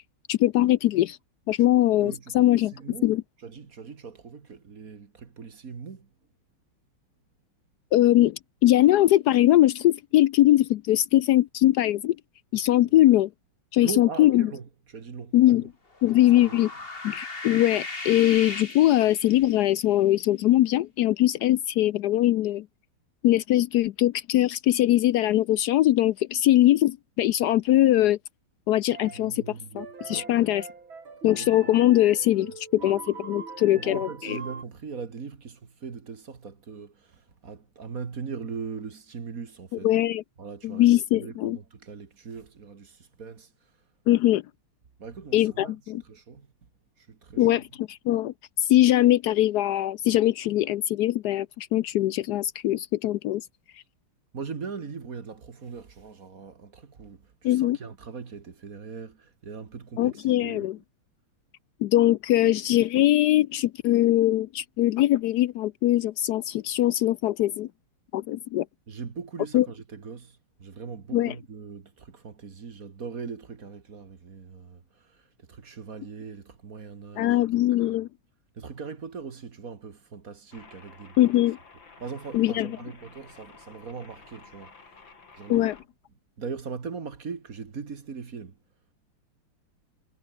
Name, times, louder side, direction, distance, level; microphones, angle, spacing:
voice 1, 0.3-1.2 1.5-2.7 3.0-3.2 7.9-12.2 12.5-13.3 13.7-14.5 15.3-15.6 16.0-16.7 17.0-22.7 23.2-28.2 28.7-30.6 31.2-34.4 39.8-40.2 40.6-41.6 44.1-44.4 45.3-46.0 47.4-53.5 57.4-57.8 60.0-60.8 61.8-67.7 68.1-68.7 69.5-69.7 71.1-71.3 77.2-78.1 81.2-81.6 82.3-82.7 85.5-85.8, left 14 dB, 85° left, 0.8 m, -21 dB
voice 2, 2.0-3.1 3.4-6.1 13.0-13.1 13.8-15.6 16.3-16.7 29.1-30.5 31.2-31.5 32.4-32.5 32.8-33.0 33.7-39.9 40.4-43.5 45.0-45.8 46.0-46.7 47.0-47.5 54.3-60.7 68.9-77.4 77.8-78.0 78.5-81.3 82.0-85.0 85.3-85.7 86.4-88.6, right 5 dB, 40° right, 2.1 m, -40 dB
sound 1, 15.9-19.7, left 3 dB, 25° left, 2.9 m, -37 dB
sound 2, 28.9-29.3 29.8-34.6, right 4 dB, 65° right, 4.5 m, -42 dB
sound 3, 80.5-85.9, left 4 dB, 60° left, 4.1 m, -52 dB
omnidirectional pair, 2.4 m